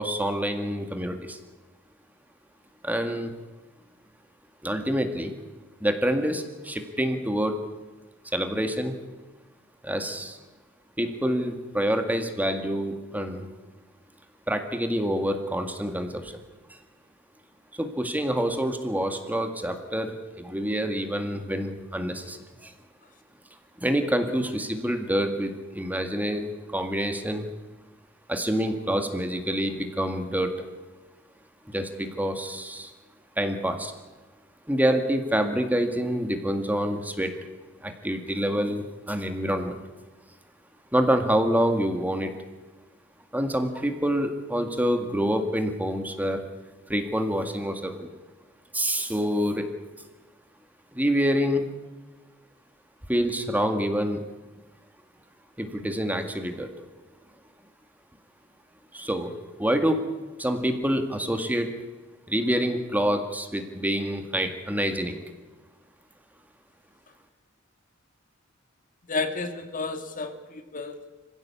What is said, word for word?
online communities. And ultimately, the trend is shifting toward celebration as people prioritize value and practically over constant consumption. So, pushing households to wash clothes after every wear, even when unnecessary. Many confuse visible dirt with imaginary combination, assuming clothes magically become dirt just because time passed. In reality, fabric hygiene depends on sweat, activity level, and environment, not on how long you own it. And some people also grow up in homes where frequent washing was available. So re- rewearing feels wrong even if it isn't actually dirt. So why do some people associate rewearing clothes with being hy- unhygienic? That is because some people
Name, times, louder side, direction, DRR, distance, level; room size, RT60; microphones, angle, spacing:
voice 1, 0.0-1.4 2.8-3.3 4.6-5.3 5.8-7.6 8.3-9.0 9.8-10.4 11.0-13.5 14.5-16.4 16.7-16.8 17.8-22.7 23.8-27.5 28.3-30.5 31.7-32.9 33.4-33.9 34.7-37.3 37.8-39.8 40.9-42.4 43.3-46.4 46.9-48.1 48.7-49.7 50.9-51.6 53.1-54.2 55.6-56.7 58.9-59.3 59.6-60.0 60.4-61.7 62.3-65.2, equal, 10° right, 6 dB, 2.0 m, -27 dB
voice 2, 69.1-71.1, left 3 dB, 45° left, 7 dB, 2.3 m, -31 dB
26.0 x 16.0 x 8.5 m, 1.2 s
head